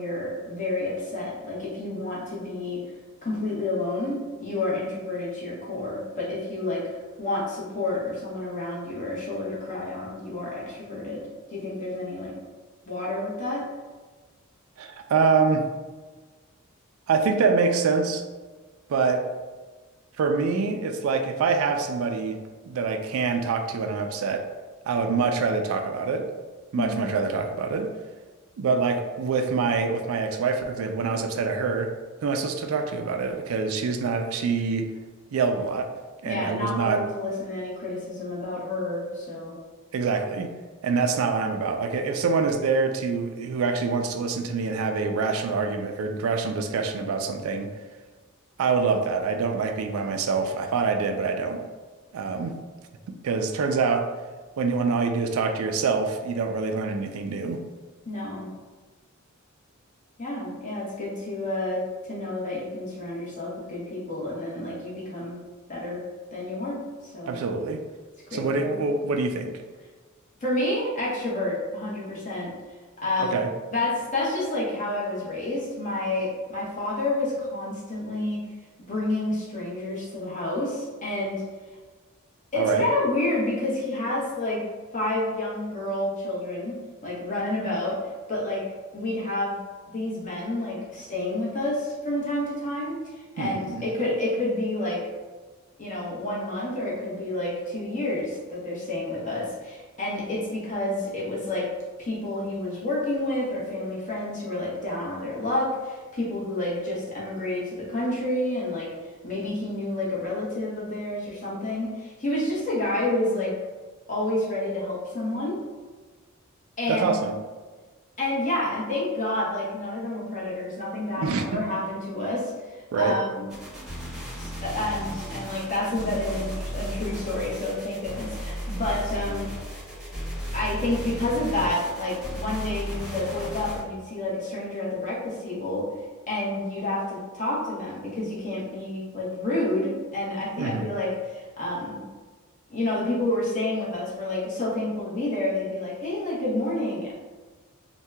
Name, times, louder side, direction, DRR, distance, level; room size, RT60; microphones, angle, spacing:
voice 1, 0.0-2.8 3.2-6.9 7.2-11.2 11.5-12.3 12.9-13.6 26.8-27.1 36.2-39.5 58.1-58.5 60.2-65.4 65.7-66.0 66.3-67.4 68.3-68.7 70.4-72.5 73.0-73.4 73.7-78.4 78.9-81.4 82.5-84.6 84.9-86.7 87.0-88.0 88.3-88.7 88.9-89.6 89.9-95.0 95.8-101.7 102.0-113.5 114.1-115.6 116.8-117.2 118.2-123.5 124.4-129.5 130.5-135.9 136.3-142.0 142.7-147.1, left 1 dB, 40° left, -6 dB, 0.9 m, -29 dB
voice 2, 14.8-15.7 17.1-18.2 18.9-19.3 20.2-22.4 22.7-24.5 24.9-26.3 26.7-27.9 28.6-31.9 32.2-34.9 35.3-35.9 36.2-37.1 39.9-40.5 40.8-47.7 48.6-51.6 52.1-52.6 53.2-54.1 54.6-57.6 67.3-67.8 68.3-69.6 73.2-73.5 82.6-82.9 93.4-93.8 116.9-117.3 121.2-121.7 122.9-123.2 140.6-140.9, right 4 dB, 85° right, 6 dB, 0.3 m, -25 dB
sound 1, 123.5-133.8, equal, 5° right, 0.9 m, -35 dB
2.7 x 2.2 x 3.4 m, 1.3 s
head